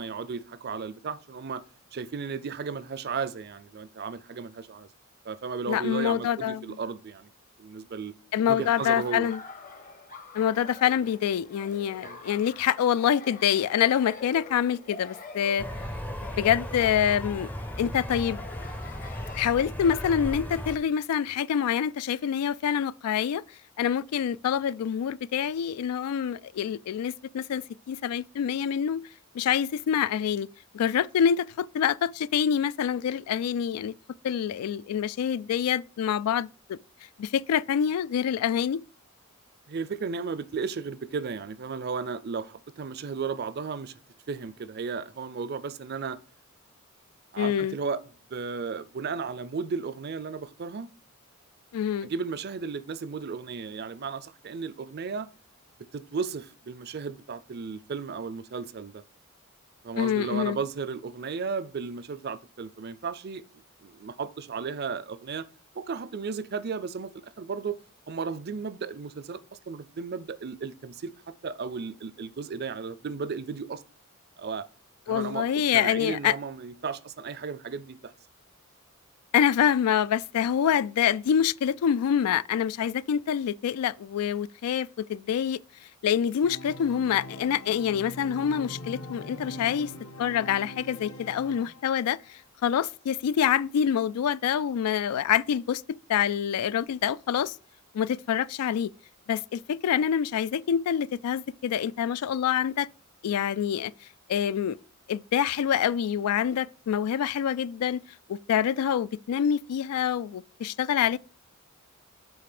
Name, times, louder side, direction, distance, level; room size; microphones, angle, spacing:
voice 1, 0.0-1.6 1.9-4.9 5.2-7.3 7.6-8.1 8.5-9.3 12.0-12.2 39.7-43.9 44.3-46.2 47.3-48.0 48.3-50.9 52.0-55.3 55.9-59.0 59.8-63.4 63.8-65.5 65.7-67.8 68.1-69.4 69.7-71.1 71.4-73.8 74.4-74.7 75.1-75.5 75.7-78.1, right 5 dB, 45° right, 0.5 m, -34 dB
voice 2, 5.7-6.8 8.3-9.4 10.3-15.6 16.4-17.5 17.8-18.4 19.4-23.4 23.8-29.0 29.3-30.5 30.7-33.9 34.2-36.8 37.2-38.8 47.4-47.8 51.7-52.1 60.0-60.6 75.1-76.3 79.3-85.6 86.0-89.9 90.2-92.2 92.6-95.8 96.1-97.6 97.9-98.9 99.3-102.9 103.2-103.9 104.3-104.8 105.1-108.0 108.3-111.2, left 8 dB, 85° left, 0.3 m, -26 dB
Laughter, 8.6-19.5, left 4 dB, 35° left, 0.9 m, -45 dB
sound 1, 15.6-20.8, equal, 5° left, 0.5 m, -36 dB
Organ, 86.4-92.2, left 1 dB, 70° left, 1.2 m, -42 dB
7.9 x 3.3 x 6.0 m
head